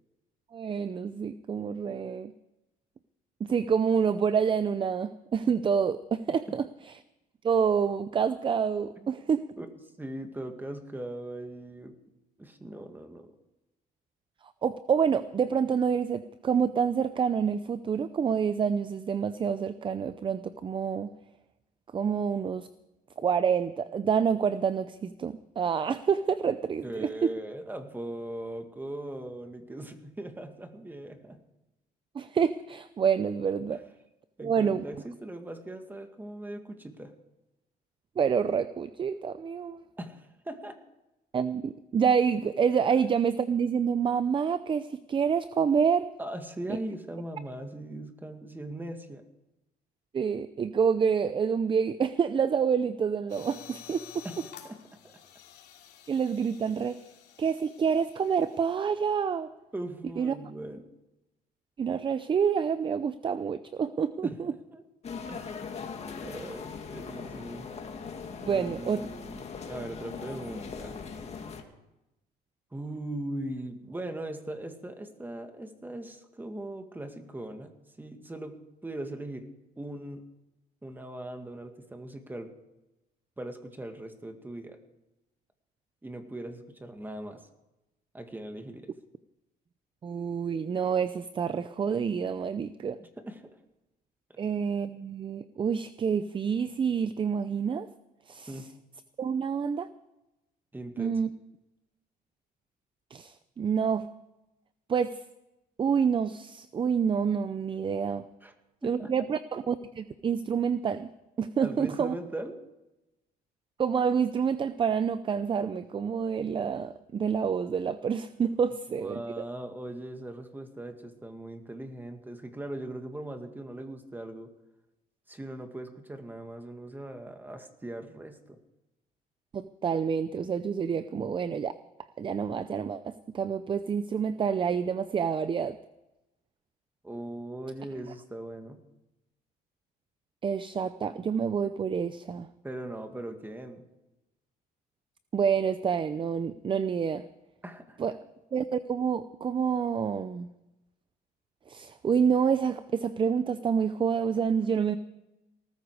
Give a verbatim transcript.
Bueno, sí, como re. Sí, como uno por allá en una. Todo. Todo cascado. Sí, todo cascado ahí. Uy, no, no, no. O, o bueno, de pronto no irse como tan cercano en el futuro, como diez años es demasiado cercano, de pronto como, como unos cuarenta. Da, no, en cuarenta no existo. Ah, re triste. ¿Qué? Tampoco, ni que estuviera tan vieja. Bueno, es verdad. En Bueno, cuarenta existe, lo que pasa es que ya está como medio cuchita. pero recuchita, amigo. Ya ahí, ella- ahí ya me están diciendo, mamá, que si quieres comer. Ah, sí, ahí esa mamá, sí es, can- sí es necia. Sí, y como que es un bien, las abuelitas son lo máximo. Y les gritan re, que si quieres comer pollo. Uf, Y muy no, bueno. y no re, sí, ay, me gusta mucho. Bueno, ot- A ver, otra pregunta. Uy, bueno, esta, esta, esta, esta es como clasicona. Si solo pudieras elegir un, una banda, un artista musical para escuchar el resto de tu vida y no pudieras escuchar nada más, ¿a quién elegirías? uy, no, esa está re jodida, marica. Eh, uy, qué difícil, ¿te imaginas? Mm, ¿Sí, una banda? intenso. Mm, no, pues, uy, no, s- uy, no, no, ni idea. Yo creo que de pronto música instrumental. ¿Algo Como, instrumental? como algo instrumental para no cansarme, como de la, de la voz de la persona. No sé, mentira. Wow, oye, esa respuesta de hecho está muy inteligente. Es que claro, yo creo que por más de que a uno le guste algo, si uno no puede escuchar nada más, uno se va a hastiar resto. Totalmente, o sea, yo sería como, bueno, ya, ya no más, ya no más. En cambio, pues instrumental hay demasiada variedad. Oye, eso está bueno. Exacta, yo me voy por esa. Pero no, pero ¿quién? Bueno, está bien, no, no, ni idea. Pu- Puede ser como, como, uy, no, esa, esa pregunta está muy joda, o sea, yo no me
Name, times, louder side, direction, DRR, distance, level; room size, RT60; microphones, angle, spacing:
voice 1, 0.5-2.3 3.4-6.6 7.4-9.4 14.6-21.1 21.9-22.7 23.2-27.1 32.1-33.8 34.4-34.9 38.2-39.8 41.3-46.1 50.1-54.2 56.1-57.0 57.4-59.5 60.2-60.3 61.8-64.5 68.4-69.0 90.0-93.0 94.4-97.9 98.3-98.6 99.2-99.9 101.0-101.3 103.1-104.1 104.9-105.2 105.8-108.2 108.8-111.1 111.4-112.1 113.8-119.2 129.5-131.7 132.2-135.8 140.4-142.5 145.3-147.2 148.0-148.1 148.5-150.5 151.7-155.0, right 6 dB, 30° right, 14 dB, 0.6 m, -28 dB
voice 2, 10.0-12.0 12.4-13.3 26.8-31.4 33.7-33.8 34.4-37.1 40.0-40.8 46.2-49.2 54.2-54.4 54.6-54.8 59.7-60.9 64.2-64.8 65.3-65.6 66.2-67.7 68.5-71.0 72.7-77.7 78.0-79.5 79.8-80.2 80.8-82.5 83.4-84.8 86.0-87.4 88.1-88.9 93.0-93.6 94.3-94.4 98.5-98.7 100.7-101.2 108.4-108.5 108.8-109.1 111.6-112.6 118.9-124.5 125.3-128.6 137.0-138.8 142.6-143.8 147.6-148.1, right 1 dB, 10° right, 6 dB, 2.0 m, -40 dB
sound 1, 53.3-58.7, left 9 dB, 75° left, 3.1 m, -51 dB
sound 2, 65.0-71.6, left 5 dB, 40° left, 2.1 m, -40 dB
19.0 x 14.0 x 4.9 m, 0.95 s
cardioid pair, 110°, 17 cm